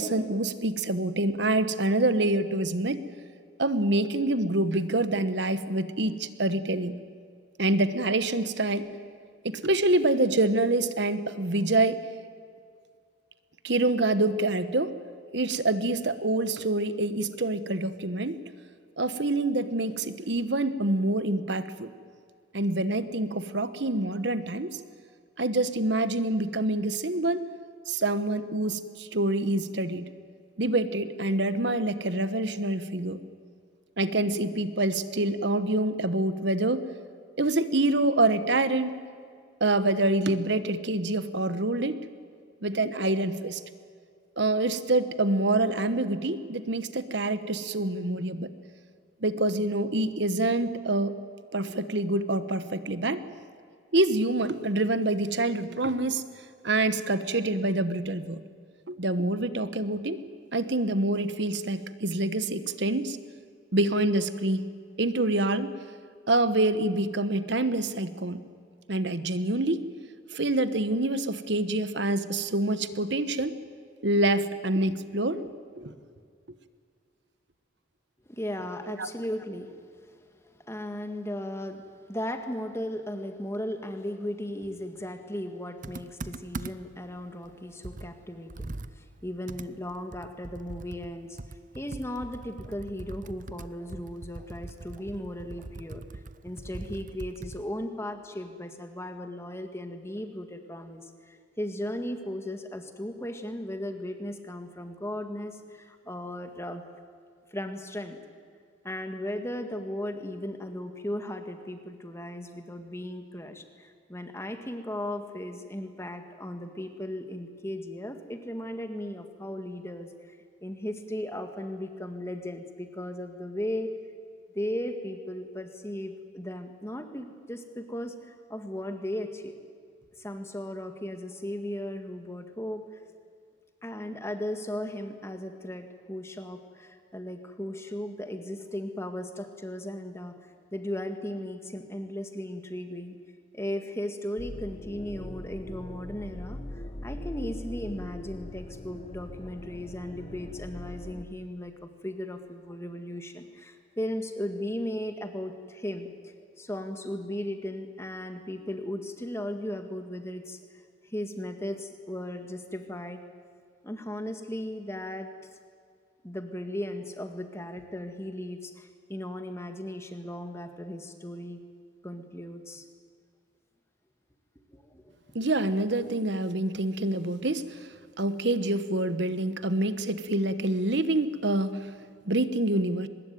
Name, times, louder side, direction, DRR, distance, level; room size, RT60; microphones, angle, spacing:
voice 1, 0.0-3.0 3.6-7.0 7.6-8.9 9.4-12.0 13.6-14.9 15.3-18.4 19.0-21.9 22.5-24.8 25.4-27.4 27.9-30.1 30.6-33.2 34.0-36.9 37.4-39.0 39.6-42.0 42.6-43.6 44.4-48.5 49.2-51.1 51.5-53.2 53.9-56.2 56.6-58.4 58.9-60.2 60.5-63.2 63.7-64.6 65.0-65.7 66.3-68.4 68.9-69.8 70.3-73.6 74.0-75.5 75.8-75.9 79.0-79.1 175.3-177.8 178.2-181.8 182.3-183.1, right 2 dB, 60° right, 13 dB, 1.2 m, -26 dB
voice 2, 78.3-79.7 80.4-91.4 91.7-106.8 107.5-108.2 108.8-120.4 120.6-123.9 124.5-129.6 130.2-133.0 133.8-143.2 143.5-160.6 161.0-163.2 163.8-165.3 166.2-171.6 172.0-172.8 174.7-175.1, left 1 dB, 15° left, 6 dB, 1.8 m, -36 dB
Computer keyboard, 85.8-87.0 87.4-87.5 87.8-97.7, right 2 dB, 40° right, 0.7 m, -41 dB
sound 1, 144.4-151.2, left 1 dB, 30° left, 1.1 m, -41 dB
24.0 x 20.5 x 9.3 m, 2.2 s
head